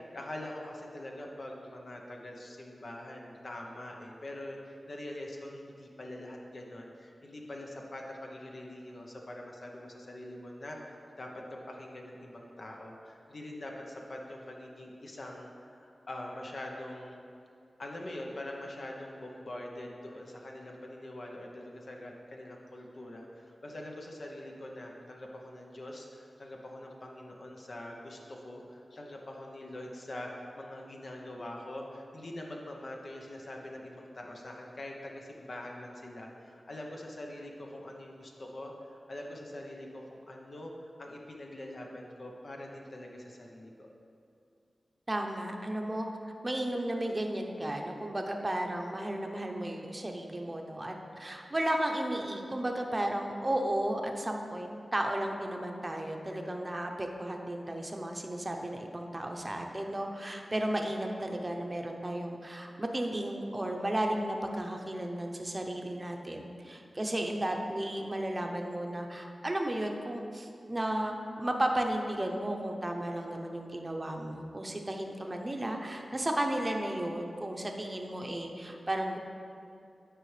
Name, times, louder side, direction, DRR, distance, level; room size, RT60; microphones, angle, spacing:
voice 1, 0.0-17.2 17.8-43.9, left 1 dB, 60° left, 0 dB, 0.9 m, -44 dB
voice 2, 45.1-46.1 46.4-79.2, right 1 dB, 30° right, 2 dB, 0.7 m, -34 dB
9.3 x 4.8 x 3.3 m, 2.6 s
cardioid pair, 50°, 0 cm